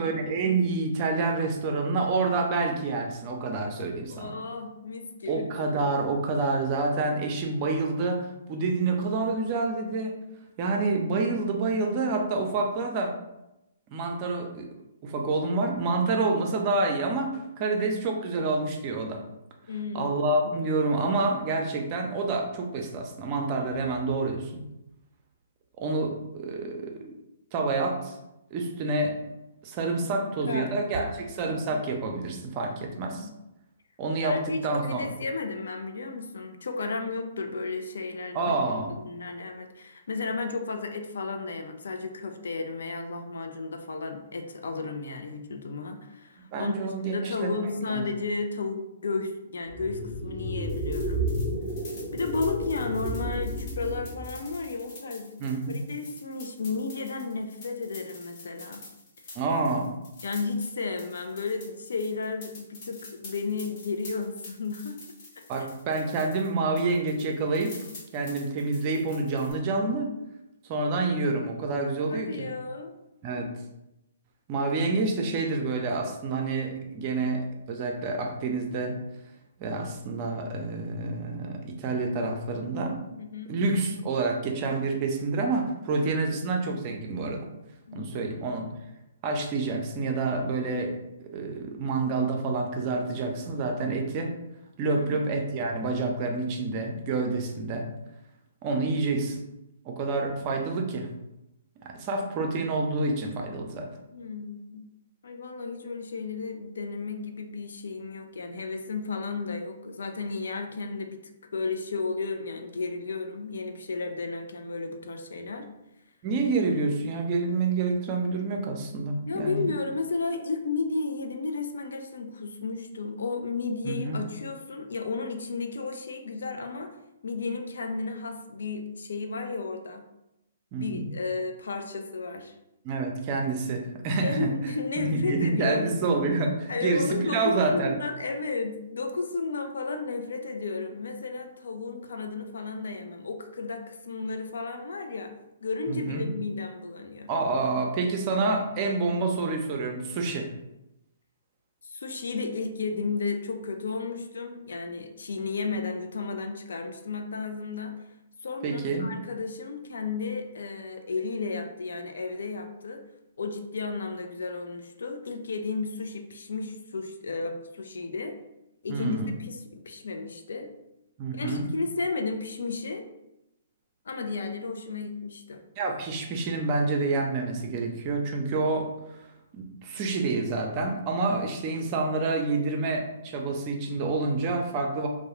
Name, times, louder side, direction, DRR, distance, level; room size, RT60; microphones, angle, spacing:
voice 1, 0.0-4.4 5.3-10.2 10.6-13.2 13.9-14.7 15.0-19.2 19.9-24.6 25.8-27.2 27.5-28.2 28.5-29.2 29.6-33.3 34.0-35.1 38.3-38.9 46.5-48.0 55.4-55.8 59.3-59.9 65.5-67.8 68.1-70.1 70.7-72.5 73.2-73.5 74.5-78.9 79.6-83.0 83.5-87.5 87.9-88.7 89.2-94.4 94.8-97.9 98.6-99.4 99.9-101.1 101.9-103.9 116.2-119.7 123.8-124.2 130.7-131.1 132.8-134.5 135.0-138.0 145.9-146.3 147.3-150.5 158.6-159.1 168.9-169.3 171.2-171.7 175.8-178.9 179.5-185.1, right 3 dB, 35° right, 3 dB, 0.4 m, -28 dB
voice 2, 4.1-5.4 19.7-20.5 30.5-31.3 32.8-32.9 33.2-33.3 34.2-38.5 38.9-51.3 52.1-58.8 60.2-65.0 65.4-65.5 72.1-72.9 83.2-83.5 87.9-88.3 95.0-95.2 104.1-104.9 105.2-115.7 119.3-126.9 127.2-130.0 130.8-132.5 134.2-135.9 136.7-145.4 145.6-147.3 151.8-158.0 158.4-163.0 163.4-168.4 168.8-170.7 171.3-173.0 174.1-175.6, left 4 dB, 75° left, 5 dB, 0.3 m, -33 dB
sound 1, 49.7-54.5, right 1 dB, 5° left, 0.6 m, -32 dB
sound 2, 50.6-66.5 66.8-69.5, left 3 dB, 45° left, 0.8 m, -48 dB
2.2 x 2.0 x 2.9 m, 0.89 s
hypercardioid pair, 130°, 0 cm